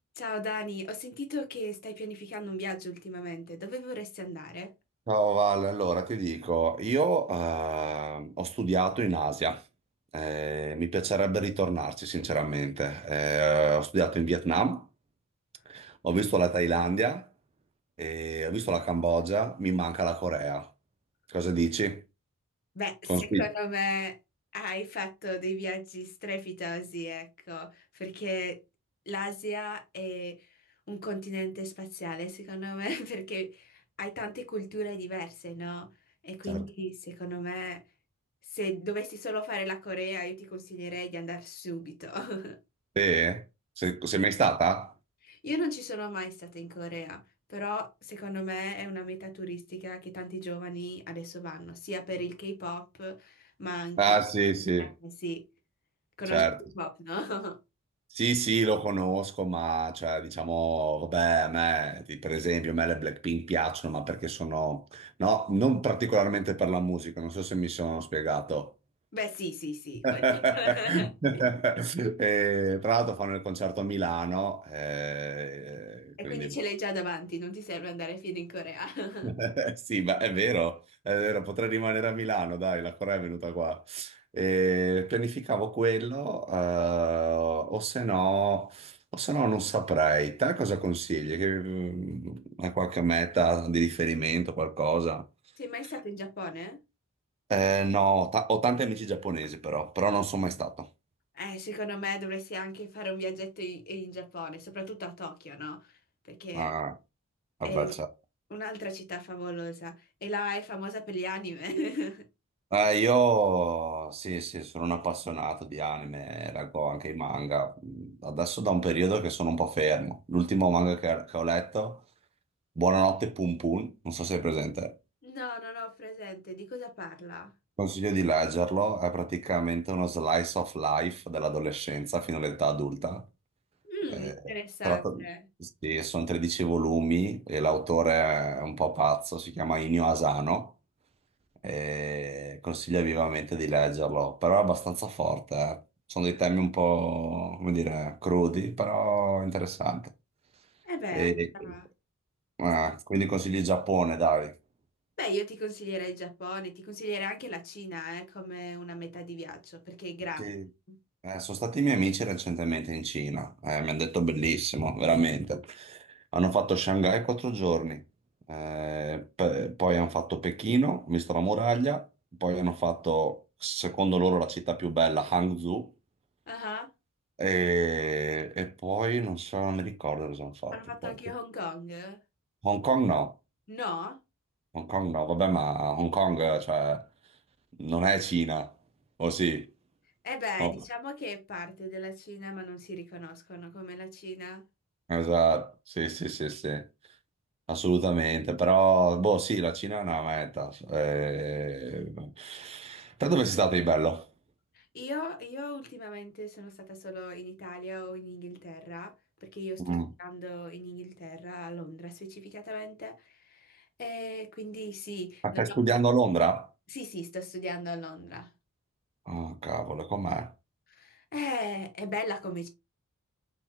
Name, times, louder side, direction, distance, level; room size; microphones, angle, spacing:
voice 1, 0.2-4.7 22.7-24.1 24.5-28.6 29.1-30.4 30.9-35.9 36.2-37.8 38.5-42.6 45.2-47.2 47.5-54.1 54.8-55.4 56.2-56.4 56.7-57.6 69.1-71.1 76.2-79.3 95.6-96.8 101.3-105.8 106.3-106.7 107.6-107.9 108.5-109.9 110.2-112.2 125.2-127.5 133.8-135.4 150.8-151.3 151.6-151.8 155.2-160.5 160.9-161.0 176.5-176.9 180.7-182.2 183.7-184.2 190.2-194.6 204.8-209.1 209.4-213.1 213.5-215.6 216.9-218.5 221.0-222.7, left 1 dB, 45° left, 0.7 m, -36 dB
voice 2, 5.1-9.6 10.1-14.8 15.7-17.3 18.0-20.7 21.3-22.0 23.1-23.4 36.5-36.6 43.0-43.4 43.8-44.9 54.0-54.9 56.3-56.6 58.1-68.7 70.0-76.6 79.2-95.2 97.5-100.9 106.5-107.0 107.6-108.1 112.7-122.0 122.8-124.9 127.8-133.2 134.1-134.3 134.8-135.2 135.6-140.7 141.6-145.8 146.2-150.1 151.2-151.8 152.6-154.5 160.4-160.6 161.2-166.0 166.3-168.0 168.5-172.1 172.4-175.9 177.4-181.1 182.6-183.3 184.7-187.0 187.8-188.7 189.2-189.7 190.6-190.7 195.1-196.8 197.7-204.3 209.8-210.1 215.4-216.7 219.3-220.5, right 4 dB, 25° right, 0.3 m, -28 dB
3.8 x 2.9 x 2.7 m
head